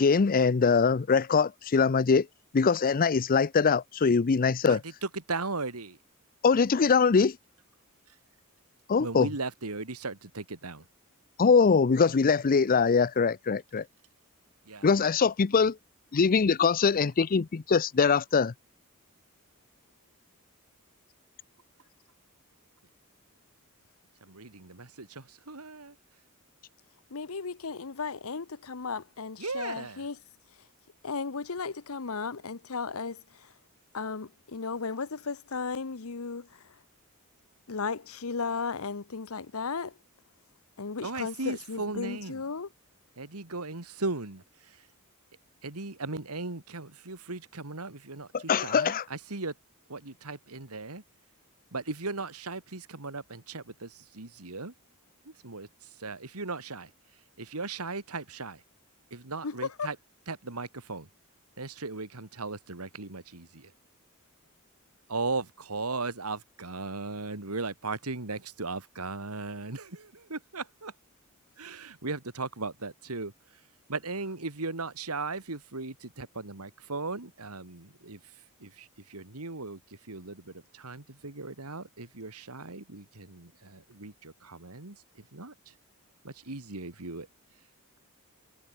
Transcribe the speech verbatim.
again and uh, record Sheila Majid because at night it's lighted up, so it will be nicer. But they took it down already. Oh, they took it down already? Oh. When we left, they already started to take it down. Oh, because we left late lah. Yeah, correct, correct, correct. Yeah. Because I saw people leaving the concert and taking pictures thereafter. I'm reading the message also. Maybe we can invite Eng to come up and yeah. share his. Eng, would you like to come up and tell us, um, you know, when was the first time you liked Sheila and things like that? And which oh, concerts you've been name. to? Eddie Goh Eng Soon. Eddie, I mean, Eng, feel free to come on up if you're not too shy. I see your what you type in there. But if you're not shy, please come on up and chat with us. It's easier. It's more, it's, uh, if you're not shy. If you're shy, type shy. If not, type tap the microphone. Then straight away come tell us directly, much easier. Oh, of course, Afghan. We're like partying next to Afghan. We have to talk about that too. But Eng, if you're not shy, feel free to tap on the microphone. Um, if if if you're new, we'll give you a little bit of time to figure it out. If you're shy, we can uh, read your comments. If not, much easier if you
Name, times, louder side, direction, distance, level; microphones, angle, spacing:
voice 1, 0.0-2.3 2.5-4.8 6.4-7.4 8.9-9.3 11.4-13.8 14.8-15.7 16.1-18.5 48.3-49.0, left 5 dB, 40° left, 0.5 m, -23 dB
voice 2, 5.3-6.0 9.0-10.8 14.7-14.9 24.3-25.9 29.4-30.0 41.0-42.4 43.2-44.4 45.6-49.5 49.9-51.0 51.7-54.7 55.4-55.7 56.0-56.9 57.4-58.6 59.1-60.0 60.3-61.1 61.6-63.7 65.1-70.9 71.6-73.3 73.9-78.2 78.6-79.8 80.1-85.0 85.3-85.5 86.2-87.3, right 3 dB, 90° right, 2.4 m, -37 dB
voice 3, 27.1-30.2 31.0-33.5 33.9-36.7 37.7-39.9 40.8-42.7 59.4-59.9, left 4 dB, 70° left, 0.9 m, -35 dB
head